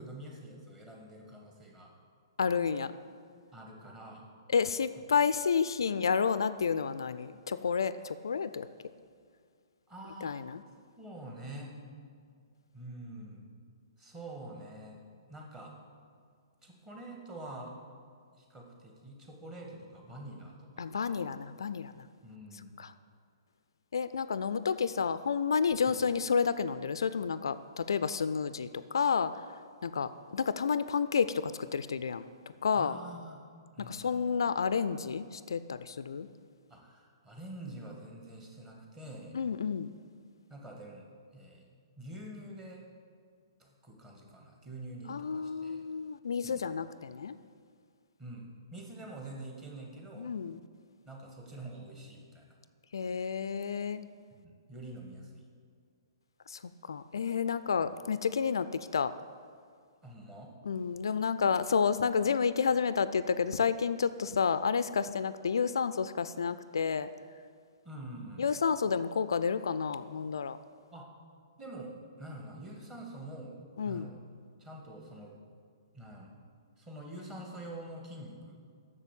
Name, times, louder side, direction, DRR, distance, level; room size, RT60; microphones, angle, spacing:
voice 1, 0.0-1.9 3.5-4.3 9.9-10.4 11.0-11.8 12.7-13.5 14.0-15.0 15.3-15.8 16.6-17.8 18.4-21.3 22.2-22.8 25.9-26.0 32.7-33.5 33.8-34.3 36.7-39.4 40.5-41.7 42.0-42.9 43.6-45.8 46.4-46.6 48.2-50.3 51.1-52.5 54.3-55.5 57.7-57.8 60.0-60.6 67.8-68.5 70.9-71.2 71.6-74.2 74.6-75.4 75.9-76.3 76.8-78.7, right 1 dB, 15° right, -1 dB, 1.7 m, -46 dB
voice 2, 2.4-2.9 4.5-8.7 10.2-10.6 20.8-22.1 22.8-22.9 23.9-29.4 29.8-32.2 32.6-33.0 33.9-36.3 39.3-39.9 45.1-47.4 50.2-50.6 52.9-54.0 56.5-56.6 56.9-59.1 60.6-67.1 68.4-70.6 73.8-74.1, left 6 dB, 65° left, 14 dB, 0.3 m, -30 dB
7.3 x 6.6 x 7.1 m, 2.1 s
figure-of-eight pair, 120°, 2 cm